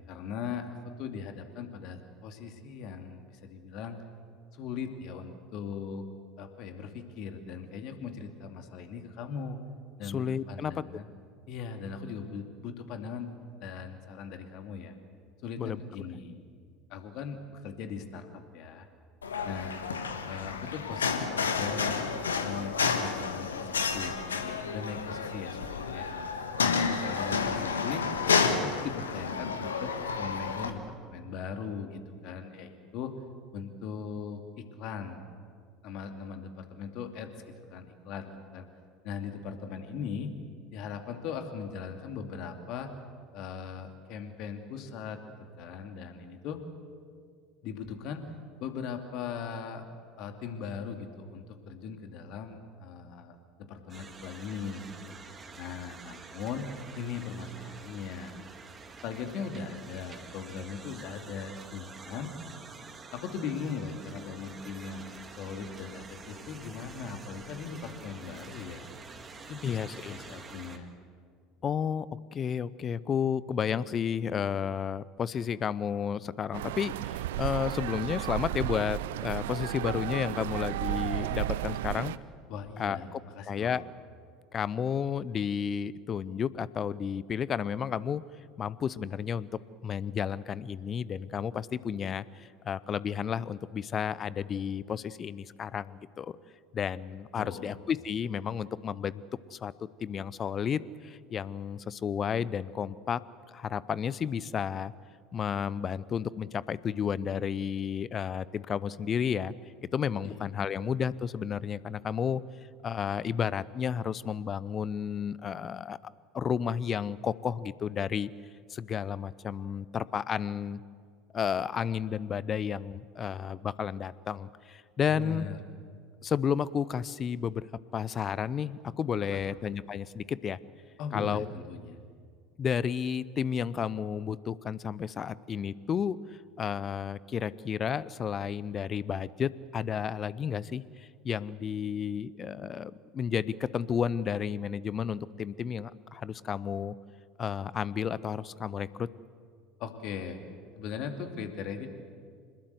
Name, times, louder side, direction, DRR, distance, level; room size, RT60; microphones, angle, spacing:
voice 1, 0.1-4.0 4.5-6.1 6.4-9.6 10.0-11.1 11.5-14.9 15.4-16.4 16.9-18.9 19.4-19.7 20.3-22.0 22.4-26.1 26.6-28.1 28.5-33.1 33.5-35.2 35.8-38.7 39.0-40.3 40.7-42.9 43.3-46.6 47.6-48.2 48.6-49.8 50.2-55.1 55.5-56.7 56.9-58.4 59.0-62.3 63.1-68.9 69.4-70.9 82.5-83.1 83.3-83.8 97.4-97.7 110.2-110.7 125.1-125.6 129.5-129.6 131.0-132.0 149.8-150.4 150.7-151.9, left 6 dB, 50° left, 6 dB, 2.5 m, -39 dB
voice 2, 10.0-10.8 15.6-15.8 69.6-70.1 71.6-82.1 82.8-83.2 83.5-83.8 84.5-88.2 88.6-89.5 89.8-96.4 96.7-99.2 99.5-99.7 100.0-103.2 103.5-104.9 105.3-109.5 109.9-112.4 112.8-116.0 116.3-118.3 118.7-120.8 121.3-125.5 126.2-127.7 127.9-130.6 131.1-131.5 132.6-146.9 147.4-149.1, left 7 dB, 35° left, 19 dB, 0.7 m, -32 dB
sound 1, 19.2-30.7, left 5 dB, 75° left, 1.4 m, -30 dB
sound 2, 53.9-70.8, right 4 dB, 25° right, 2.2 m, -48 dB
sound 3, 76.5-82.2, right 14 dB, 65° right, 0.6 m, -33 dB
26.5 x 20.5 x 7.9 m, 2.1 s
figure-of-eight pair, 70°, 0 cm